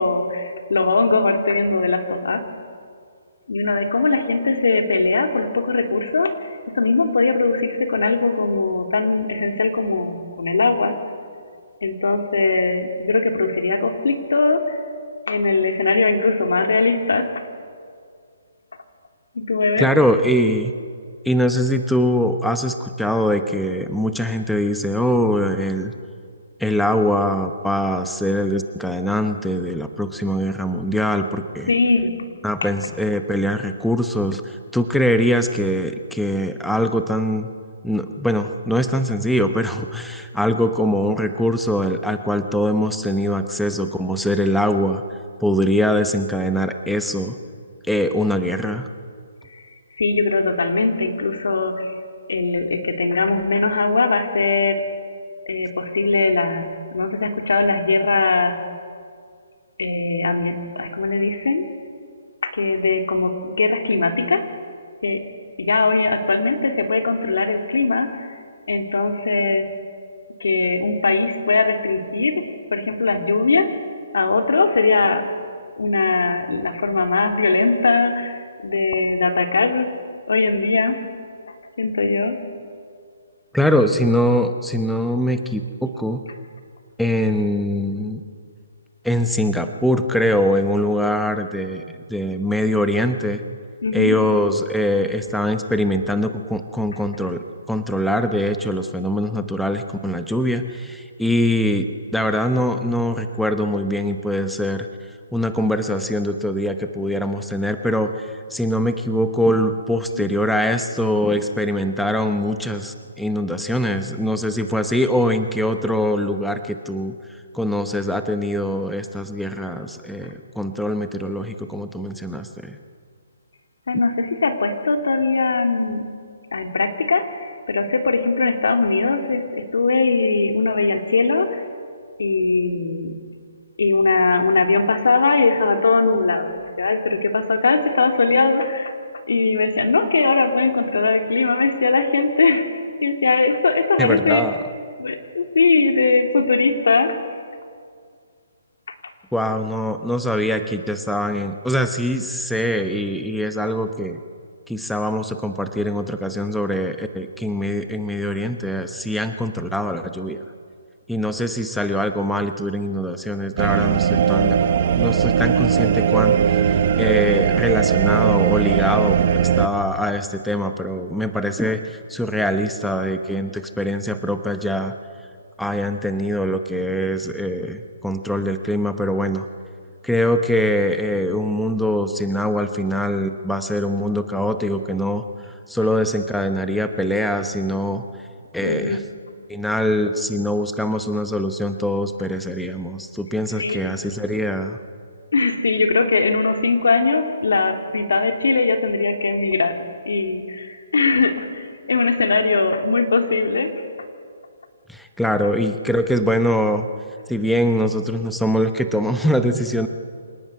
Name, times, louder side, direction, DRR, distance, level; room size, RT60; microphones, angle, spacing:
voice 1, 0.0-2.4 3.5-10.9 11.8-14.8 15.3-17.3 19.3-19.9 31.7-32.1 50.0-51.9 52.3-54.8 55.5-58.6 59.8-61.6 62.4-64.4 65.0-65.2 65.6-68.3 68.7-69.7 70.4-72.4 72.7-73.7 74.1-75.3 75.8-79.9 80.3-81.0 81.8-82.4 93.8-94.1 110.1-110.2 123.9-126.1 126.5-131.6 132.2-133.1 133.8-138.9 139.3-142.7 143.0-144.4 145.0-147.1 188.6-189.0 193.6-193.9 195.3-199.7 200.0-203.7, left 3 dB, 80° left, 5 dB, 3.3 m, -20 dB
voice 2, 19.8-20.7 21.2-25.9 26.6-31.7 32.4-37.5 37.8-45.0 45.4-47.3 47.9-48.9 83.5-86.2 87.0-88.2 89.0-91.8 92.1-93.4 93.9-104.9 105.3-117.1 117.5-122.8 144.0-144.6 149.3-154.2 154.7-160.4 161.1-164.6 165.0-169.2 169.6-174.9 175.6-179.5 180.0-185.2 185.7-188.0 188.5-189.0 189.5-194.8 204.9-206.9 207.3-209.9, equal, ahead, 6 dB, 0.9 m, -22 dB
sound 1, 163.6-169.7, right 8 dB, 45° right, 1.0 m, -18 dB
26.5 x 18.5 x 9.5 m, 2.1 s
hypercardioid pair, 160°, 0 cm